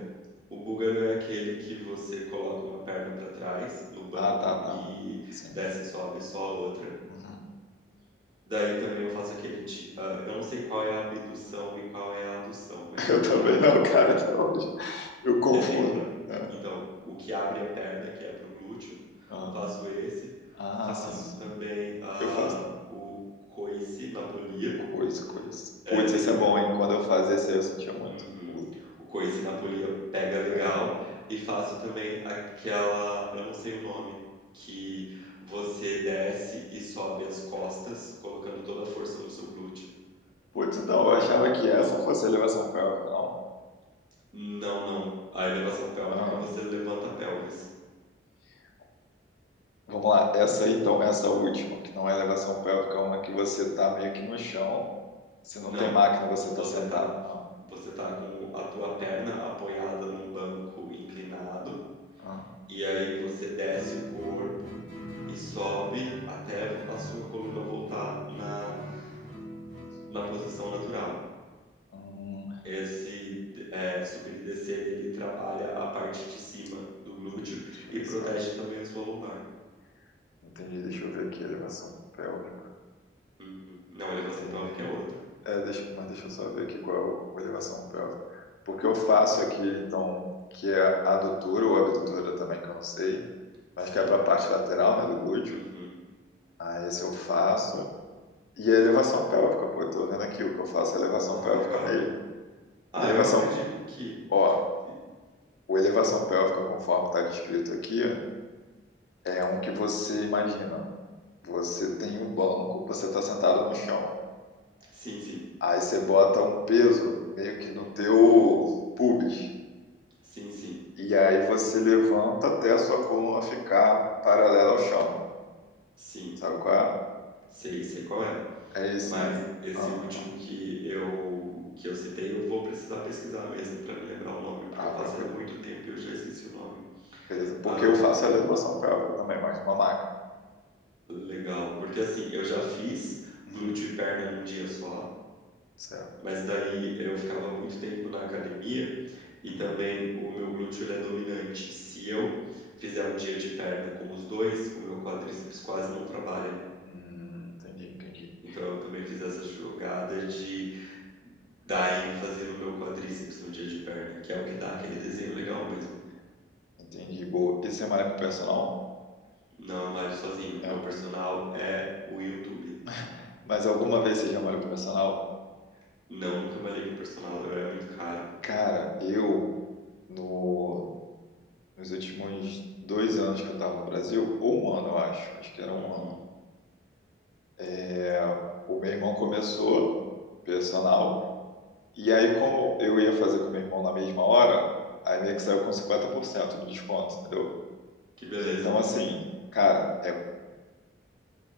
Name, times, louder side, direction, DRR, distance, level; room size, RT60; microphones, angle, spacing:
voice 1, 0.5-4.3 4.7-6.9 8.5-14.1 15.4-15.9 16.5-20.3 20.8-23.2 23.5-24.8 25.8-26.5 28.1-34.2 34.5-39.9 41.1-41.3 41.7-41.9 44.3-47.7 55.7-56.0 56.6-57.1 57.6-61.8 62.7-64.7 65.3-69.1 70.1-71.2 72.6-79.4 83.4-85.0 93.8-94.1 95.5-95.9 101.2-101.9 102.9-103.6 103.9-104.2 114.9-115.4 120.3-120.8 126.0-126.4 127.5-128.4 129.0-136.8 137.1-138.0 141.1-145.0 146.2-156.5 158.4-161.3 161.6-165.9 169.6-172.7 176.1-178.3 185.7-186.2 198.2-198.7, left 1 dB, 25° right, -5 dB, 0.7 m, -34 dB
voice 2, 4.1-4.8 5.4-5.6 7.1-7.4 13.0-16.0 16.3-16.5 19.3-19.6 20.6-21.2 22.2-22.6 24.9-25.6 25.9-28.1 28.5-28.7 30.5-30.7 40.5-43.3 46.1-46.3 49.9-54.9 55.5-57.4 62.2-62.5 71.9-72.6 77.3-77.6 78.2-78.3 80.4-81.9 82.2-82.5 84.4-84.8 85.5-90.2 90.5-93.2 93.8-95.6 96.6-97.9 98.6-102.1 103.0-103.5 104.3-104.7 105.7-108.2 109.2-110.9 111.4-114.1 115.6-118.7 119.0-119.5 121.0-125.1 126.4-127.0 128.7-129.3 129.8-129.9 134.8-135.3 137.3-140.0 143.5-143.7 145.8-146.1 149.5-149.6 156.9-158.6 164.8-165.2 166.9-168.7 170.6-170.8 172.9-175.2 178.4-179.5 180.1-180.9 181.8-186.1 187.6-188.4 188.7-189.9 190.5-191.2 192.0-194.7 195.0-197.5 198.4-199.2 199.5-200.1, left 4 dB, 65° left, 3 dB, 0.3 m, -26 dB
Guitar, 63.7-71.2, equal, 70° right, 1.0 m, -41 dB
3.1 x 2.0 x 3.7 m, 1.3 s
head